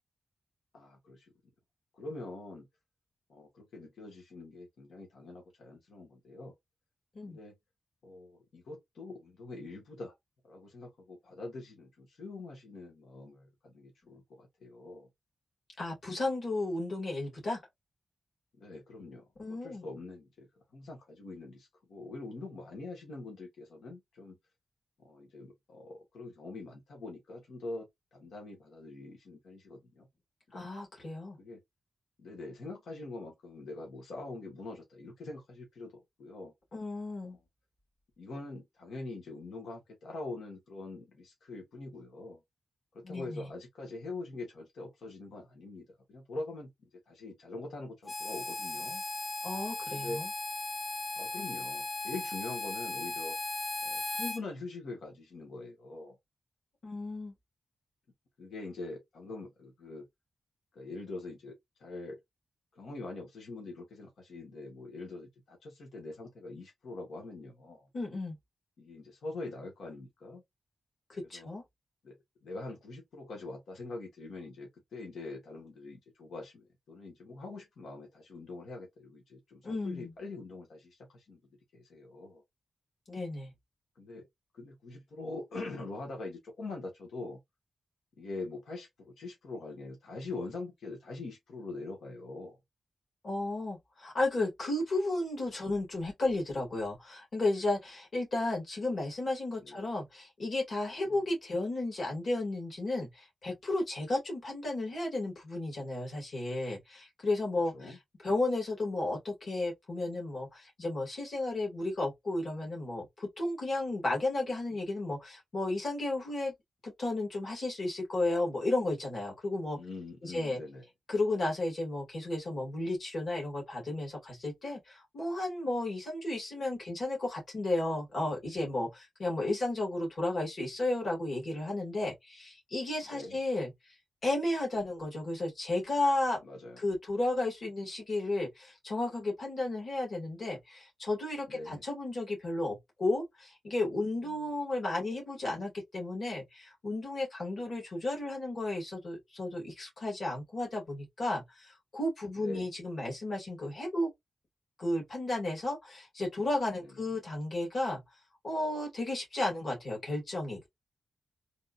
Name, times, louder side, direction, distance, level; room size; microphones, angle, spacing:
voice 1, 0.7-1.3 2.0-2.7 3.3-6.5 7.3-7.5 8.0-10.2 10.4-15.1 18.6-19.2 19.6-20.5 20.7-24.4 25.0-30.1 30.5-30.6 31.4-31.6 32.2-36.5 38.2-42.4 42.9-49.0 49.9-50.2 51.1-53.4 53.8-56.2 58.4-60.1 60.7-61.5 61.8-62.2 62.7-67.9 68.8-70.4 71.3-71.5 72.0-72.2 72.4-81.4 81.7-82.4 83.9-84.3 84.5-87.4 88.2-92.6 99.6-99.9 101.0-101.2 107.7-108.0 119.7-120.9 133.1-133.4 136.4-136.8 141.5-141.8 144.2-144.5 152.4-152.7 156.8-157.2, left 2 dB, 90° left, 1.5 m, -44 dB
voice 2, 15.8-17.6 19.4-19.9 30.5-31.4 36.7-37.4 43.0-43.5 49.4-50.3 56.8-57.3 67.9-68.4 71.1-71.6 79.6-80.1 83.1-83.5 93.2-108.0 108.2-116.5 116.8-119.8 120.2-120.6 121.1-133.7 134.2-136.4 136.8-154.1 154.8-158.0 158.4-160.7, left 2 dB, 50° left, 2.1 m, -33 dB
Harmonica, 48.1-54.4, left 3 dB, 20° left, 0.4 m, -37 dB
3.6 x 2.9 x 2.5 m
wide cardioid pair, 155°, 0 cm